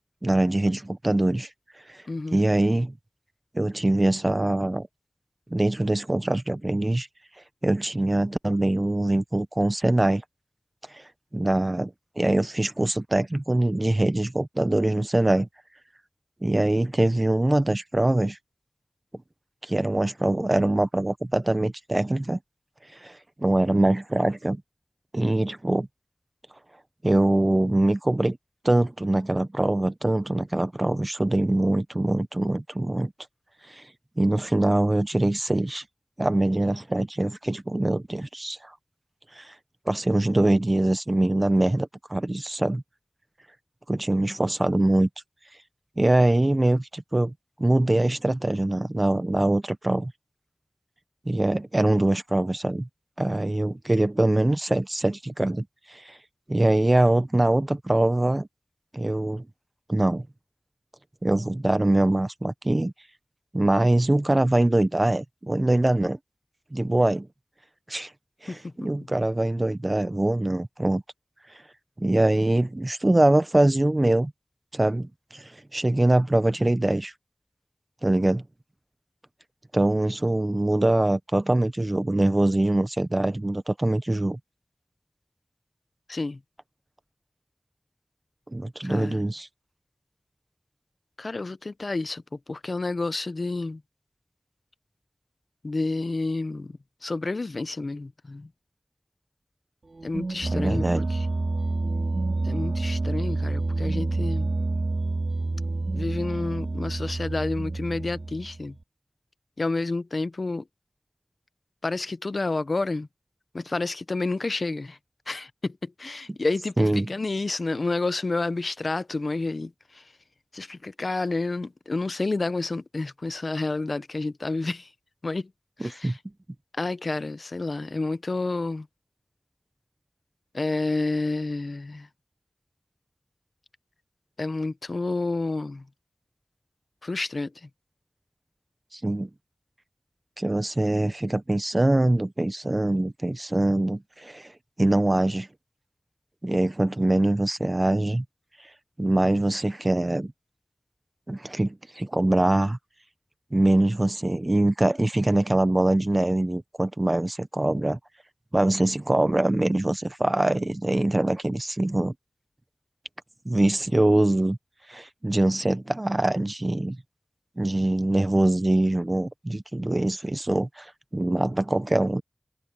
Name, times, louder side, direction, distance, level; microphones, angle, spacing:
voice 1, 0.2-1.5 1.9-2.0 2.3-2.9 3.5-4.9 5.5-7.1 7.6-10.2 10.9-15.5 16.4-18.4 19.6-22.4 22.9-24.6 25.1-25.9 27.0-28.4 28.6-33.1 33.7-33.8 34.2-35.8 36.2-38.7 39.3-39.5 39.9-42.8 43.9-45.1 46.0-47.3 47.6-50.1 51.3-52.9 53.2-56.2 56.5-58.5 58.9-59.5 59.9-60.3 61.2-62.9 63.5-66.2 66.7-67.3 67.9-68.1 68.4-71.0 72.0-74.3 74.7-77.1 78.0-78.4 79.7-84.4 88.5-89.5 100.5-101.0 116.8-117.1 125.8-126.1 138.9-139.3 140.4-144.5 144.8-145.5 146.4-148.2 149.0-150.3 151.3-152.8 153.5-158.0 158.5-162.1 163.4-164.6 164.9-167.0 167.6-172.2, right 1 dB, 40° right, 0.9 m, -23 dB
voice 2, 2.1-2.4 68.5-68.9 86.1-86.4 88.8-89.3 91.2-92.2 92.5-93.8 95.6-96.7 97.0-98.5 100.0-101.3 102.4-104.5 105.9-108.8 109.6-110.6 111.8-113.1 113.5-115.0 115.3-120.0 120.5-124.9 125.2-125.5 125.8-126.2 126.8-128.9 130.5-132.1 134.4-135.8 137.0-137.7, left 3 dB, 85° left, 0.8 m, -29 dB
sound 1, 99.9-108.7, right 2 dB, 80° right, 2.4 m, -28 dB
wide cardioid pair, 40°, 0 cm